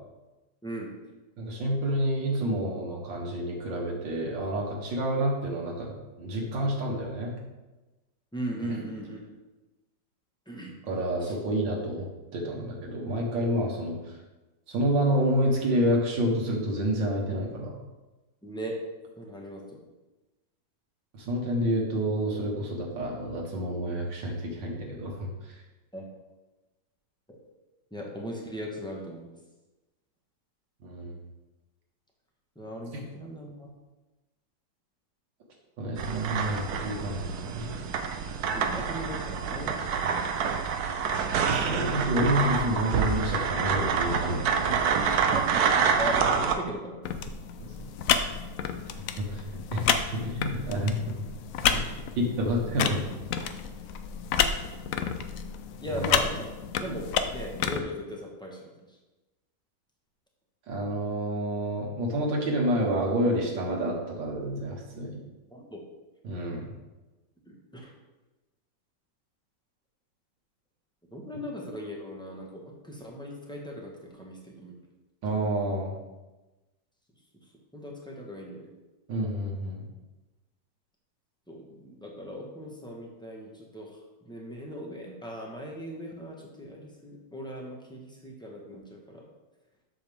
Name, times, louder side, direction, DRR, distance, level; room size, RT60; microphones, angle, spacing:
voice 1, 1.4-7.3 8.6-8.8 10.9-14.2 14.7-17.8 21.1-25.6 30.8-31.2 35.8-37.8 41.5-45.1 47.6-47.9 49.3-51.2 51.7-53.1 55.9-56.1 60.7-65.2 66.2-66.7 75.2-75.9 79.1-79.9, equal, 85° right, -2 dB, 2.1 m, -29 dB
voice 2, 8.3-9.2 10.5-10.8 11.3-11.4 18.4-18.8 19.2-19.8 25.9-26.1 27.3-27.4 27.9-29.3 32.5-33.7 38.5-39.9 45.3-47.1 55.8-56.5 56.8-58.7 65.5-65.8 67.5-67.9 71.1-74.8 75.3-75.4 77.7-78.7 81.5-83.9 84.3-89.3, equal, 5° left, -1 dB, 1.0 m, -38 dB
sound 1, 36.0-46.6, right 6 dB, 70° right, 1.1 m, -27 dB
sound 2, 47.0-57.8, left 7 dB, 70° left, 0.8 m, -30 dB
7.9 x 6.8 x 3.5 m, 1.1 s
omnidirectional pair, 2.0 m